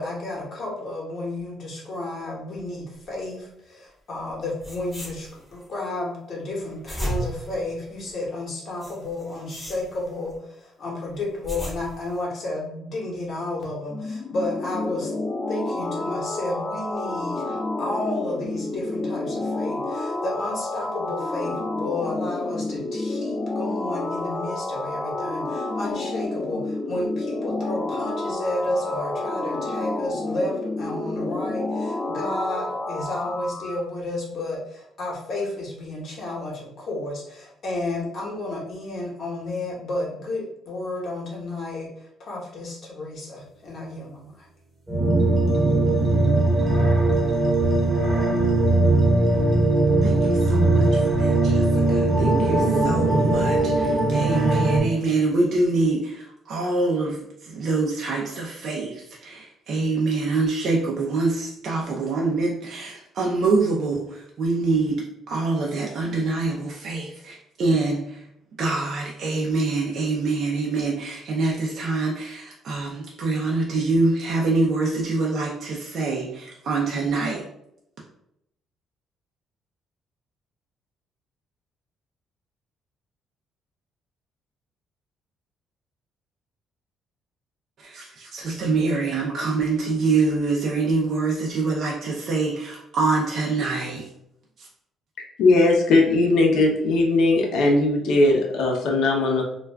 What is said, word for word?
I got a couple of when you describe we need faith. Uh, that when you describe the different kinds of faith, you said unstoppable, unshakable, unpredictable, and I, and like I said, I didn't get all of them, but I was thinking to myself, we need all of these different types of faith. The unstoppable faith will allow us to keep going in the midst of everything. Unshakable, when people throw punches at us or try to attack us left and on the right, God is always there with us, but our faith is being challenged, of course. And I'm going to end on that, but good word on tonight, Prophetess Teresa, and I yield my mind. All of those types of faith. Amen. Unshakable, unstoppable, un- unmovable. We need all of that undeniable faith in God. Amen. Amen. Amen. And at this time, um, Brianna, do you have any words that you would like to say on tonight? Sister Mary, I'm coming to you. Is there any words that you would like to say on tonight? Yes, good evening, good evening, and you did a phenomenal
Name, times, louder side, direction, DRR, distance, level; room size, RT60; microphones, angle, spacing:
voice 1, 0.0-44.5, left 2 dB, 55° left, -4 dB, 0.9 m, -32 dB
sound 1, 4.3-4.4 4.6-5.7 6.6-8.3 8.8-10.4 11.1-12.2, equal, 10° left, 0.8 m, -35 dB
sound 2, 13.9-33.8, left 2 dB, 30° left, 0.4 m, -29 dB
sound 3, 44.9-54.8, right 2 dB, 20° right, 0.9 m, -20 dB
voice 2, 50.0-65.0 65.3-68.2 68.6-77.4 87.8-94.1 94.6-94.7, right 3 dB, 60° right, -3 dB, 0.5 m, -25 dB
voice 3, 95.4-99.4, left 2 dB, 80° left, 1 dB, 0.6 m, -19 dB
2.3 x 2.2 x 3.3 m, 0.79 s
cardioid pair, 105°, 0 cm